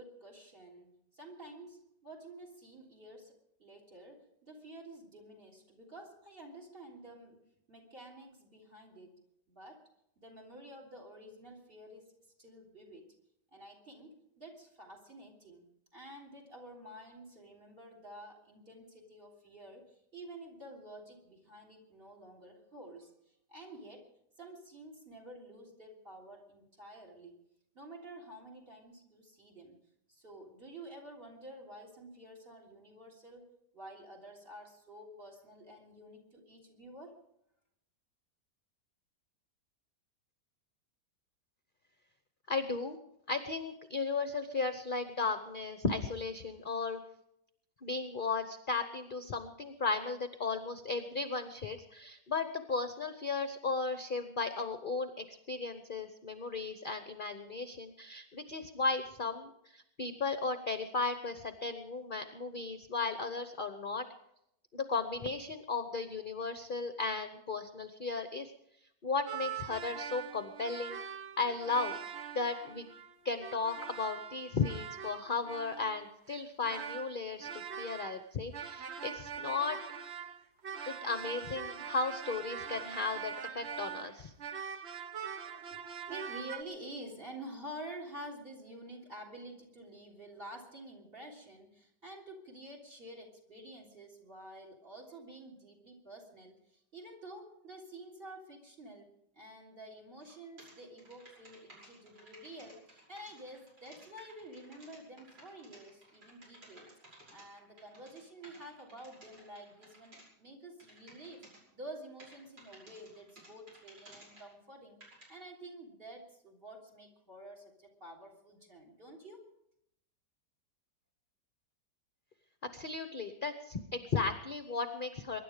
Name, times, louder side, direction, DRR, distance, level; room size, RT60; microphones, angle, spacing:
voice 1, 0.0-3.3 3.6-7.4 7.7-9.2 9.5-9.8 10.2-13.1 13.5-15.6 15.9-24.1 24.4-27.3 27.7-29.8 30.1-33.5 33.7-37.2 85.1-106.9 107.3-111.4 111.7-115.0 115.3-119.4, right 1 dB, 30° right, 3 dB, 3.4 m, -50 dB
voice 2, 42.5-43.0 43.3-47.0 47.8-64.1 64.7-68.5 69.0-71.0 71.4-72.0 72.3-72.8 73.2-79.8 80.8-84.3 122.7-125.4, left 4 dB, 40° left, 9 dB, 0.8 m, -35 dB
sound 1, 69.3-78.2 78.5-86.6, right 8 dB, 50° right, 0.9 m, -43 dB
sound 2, 100.2-100.3 100.6-110.2 110.8-111.6 112.2-114.5 115.0-115.2, right 1 dB, 85° right, 6.5 m, -56 dB
23.5 x 11.0 x 5.0 m, 0.78 s
omnidirectional pair, 1.9 m